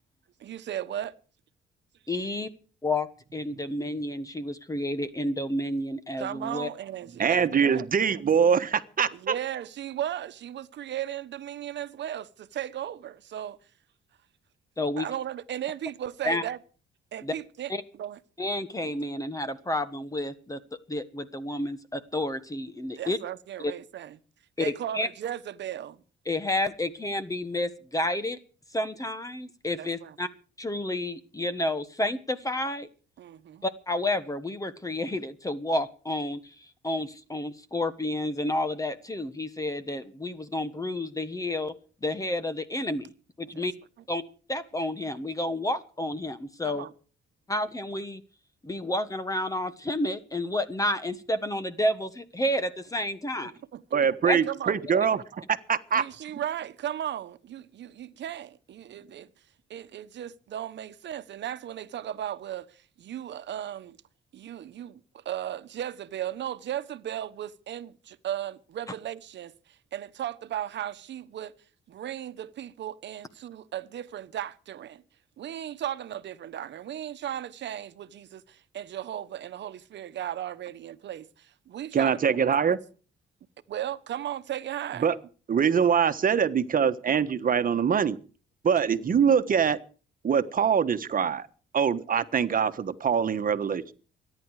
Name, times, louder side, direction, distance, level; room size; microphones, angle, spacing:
voice 1, 0.4-1.1 6.2-7.9 9.1-13.6 15.0-16.6 17.1-17.7 18.0-18.2 23.0-24.2 24.6-26.0 29.8-30.1 33.2-33.6 43.5-43.6 46.6-46.9 53.7-53.8 54.5-54.8 55.9-59.3 59.7-64.0 64.3-71.5 71.9-75.0 75.4-82.4 82.7-82.8 83.7-85.1, right 11 dB, 70° right, 1.2 m, -36 dB
voice 2, 2.1-2.5 2.8-6.7 14.8-15.1 16.2-16.4 17.2-17.3 17.7-17.8 18.4-23.2 23.6-23.7 24.6-25.1 26.2-28.4 28.7-30.3 30.6-32.9 33.6-41.7 42.0-43.1 43.4-43.7 44.1-44.2 44.5-46.9 47.5-48.2 48.6-53.5 54.3-54.4, left 1 dB, 20° left, 1.4 m, -30 dB
voice 3, 7.2-9.3 53.9-55.4 55.7-56.0 81.9-82.8 85.0-85.2 85.5-88.2 88.6-89.8 90.2-91.5 91.7-93.8, right 7 dB, 45° right, 1.4 m, -23 dB
24.0 x 10.5 x 4.9 m
cardioid pair, 85°, 19 cm